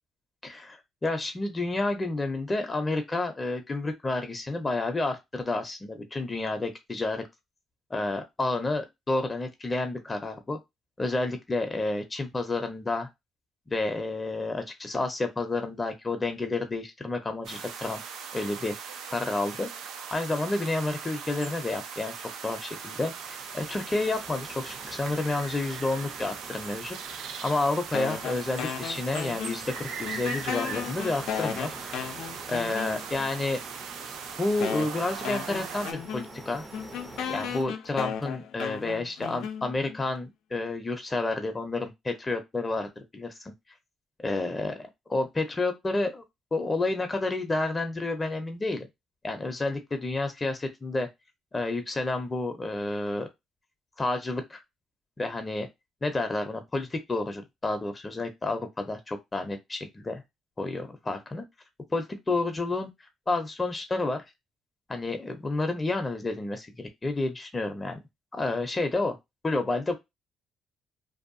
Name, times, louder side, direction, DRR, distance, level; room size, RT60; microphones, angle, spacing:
voice 1, 0.4-7.2 7.9-10.6 11.0-13.1 13.7-18.0 18.3-18.7 19.1-19.7 20.1-32.0 32.5-33.6 34.4-36.7 37.3-43.5 44.2-46.2 46.5-48.9 49.2-51.1 51.5-53.3 54.0-54.6 55.2-55.7 56.0-60.2 60.6-61.4 61.9-62.9 63.3-64.2 64.9-68.0 68.3-69.2 69.4-70.0, left 2 dB, 25° left, 6 dB, 0.5 m, -30 dB
sound 1, 17.4-35.9, right 6 dB, 85° right, 0.4 m, -39 dB
sound 2, 22.2-37.6, right 2 dB, 30° right, 0.5 m, -47 dB
sound 3, 27.9-29.8 30.0-33.3 34.0-34.1 34.6-40.0, left 8 dB, 80° left, 0.4 m, -35 dB
2.7 x 2.2 x 2.5 m, 0.20 s
cardioid pair, 105°, 0 cm